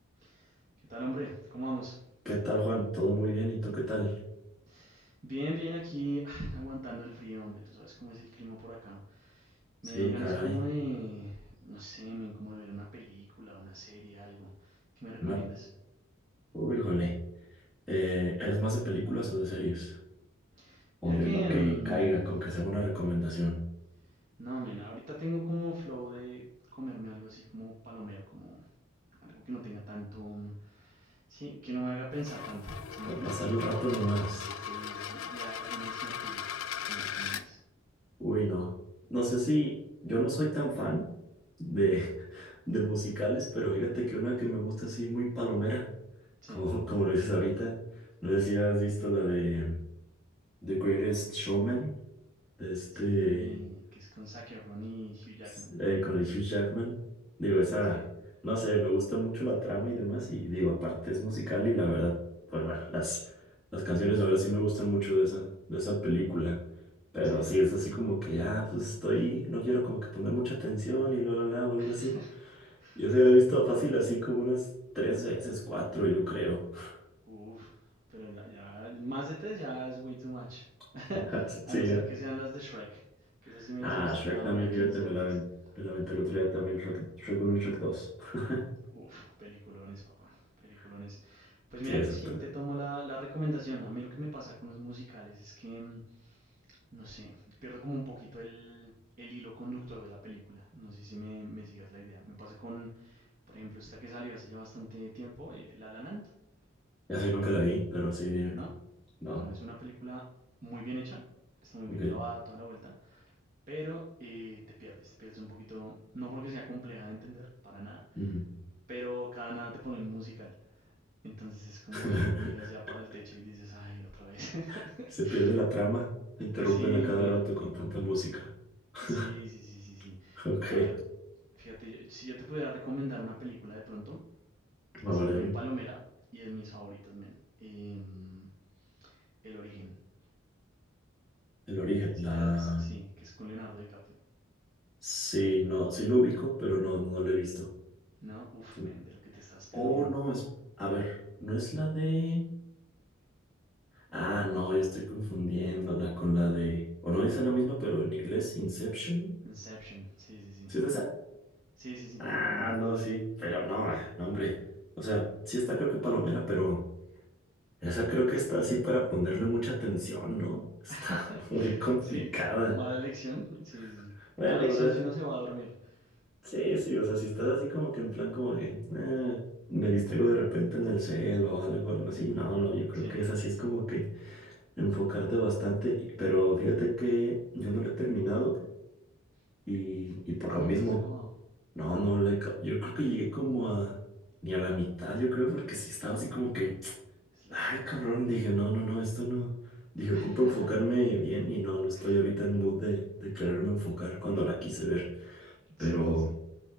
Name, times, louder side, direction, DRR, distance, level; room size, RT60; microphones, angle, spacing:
voice 1, 0.2-2.1 4.7-15.7 20.6-22.3 24.0-28.7 29.2-33.5 34.5-36.5 36.8-37.6 46.4-46.6 52.9-55.8 57.9-58.0 67.3-67.5 71.8-72.4 72.8-73.0 73.3-73.4 77.3-85.4 88.9-96.6 96.9-106.2 108.5-108.7 109.3-110.2 110.6-111.2 111.6-113.3 113.7-118.4 118.9-120.9 121.2-125.6 126.6-127.5 129.0-131.0 131.5-134.2 135.1-136.0 136.3-138.5 138.8-140.0 142.3-144.1 148.2-150.1 159.4-160.7 161.8-162.7 170.9-172.3 172.7-176.2 182.9-183.2 189.3-189.4 190.5-191.3 197.3-197.9 200.1-200.7 201.9-202.2 205.8-206.3, right 1 dB, 40° right, -4 dB, 1.0 m, -41 dB
voice 2, 2.2-4.1 9.8-10.6 15.2-15.4 16.5-17.2 17.9-20.0 21.0-23.6 33.1-34.5 38.2-38.7 39.1-41.1 41.6-45.9 46.5-49.8 50.6-51.9 52.6-53.6 55.7-57.0 57.4-58.0 58.4-62.2 62.5-63.4 63.7-66.6 67.1-72.7 72.9-74.7 74.9-77.0 81.3-81.4 81.7-82.0 83.4-85.5 85.7-88.7 90.8-90.9 91.9-92.1 107.1-108.6 109.2-109.5 111.9-112.2 118.1-118.5 121.9-122.7 124.7-124.8 125.2-126.1 126.4-128.5 128.9-129.3 130.3-130.9 135.0-135.5 141.7-142.8 145.0-147.7 148.8-148.9 149.7-150.4 150.8-152.5 154.1-159.3 160.7-161.1 162.2-164.6 165.0-166.8 167.8-170.6 171.0-171.2 171.5-172.8 174.4-174.9 176.4-179.4 179.7-188.6 189.7-191.0 191.7-194.0 194.4-196.9 197.5-205.5 205.8-206.3, right 1 dB, ahead, -10 dB, 1.7 m, -30 dB
sound 1, 32.1-37.4, left 8 dB, 80° left, 0.4 m, -38 dB
11.0 x 4.2 x 2.3 m, 0.87 s
head